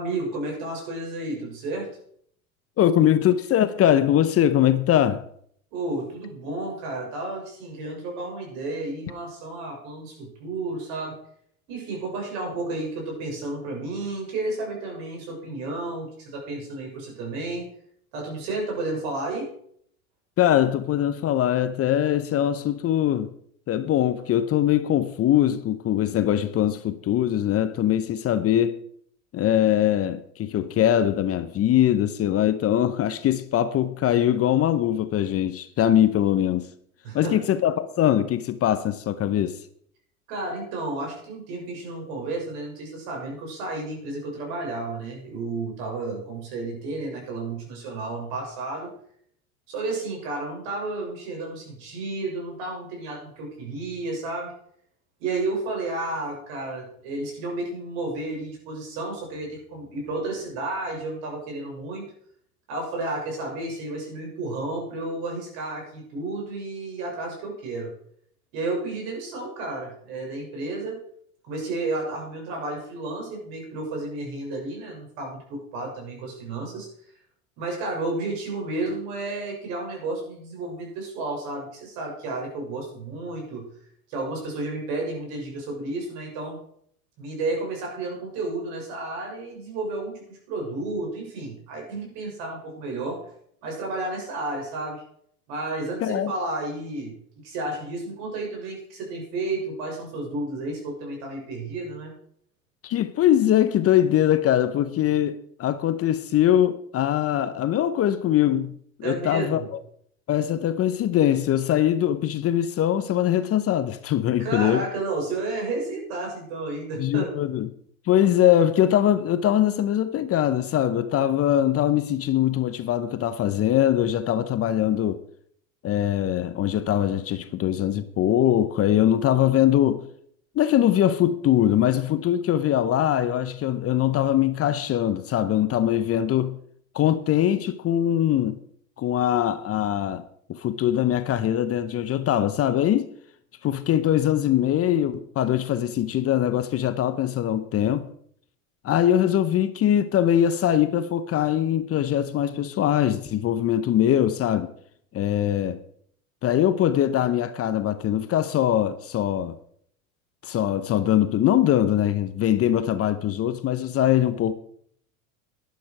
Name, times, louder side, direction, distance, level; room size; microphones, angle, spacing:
voice 1, 0.0-1.9 5.7-11.2 11.7-17.7 18.1-19.5 37.0-37.4 40.3-48.9 49.7-54.5 55.2-62.0 62.7-67.9 68.5-71.0 71.4-76.9 77.6-83.7 84.1-86.6 87.2-93.3 93.6-95.0 95.5-97.2 97.4-102.1 109.0-109.7 114.4-117.3, right 2 dB, 60° right, 6.7 m, -32 dB
voice 2, 2.8-5.2 20.4-23.3 23.7-28.8 29.3-36.7 37.1-39.6 96.0-96.3 102.8-109.6 110.3-114.8 117.0-117.7 118.1-125.2 125.8-130.0 130.5-136.6 136.9-138.6 139.0-140.2 140.5-143.1 143.6-148.1 148.8-154.7 155.1-155.8 156.4-159.5 160.4-164.5, left 11 dB, 35° left, 0.9 m, -22 dB
11.5 x 11.5 x 4.8 m
hypercardioid pair, 90°, 43 cm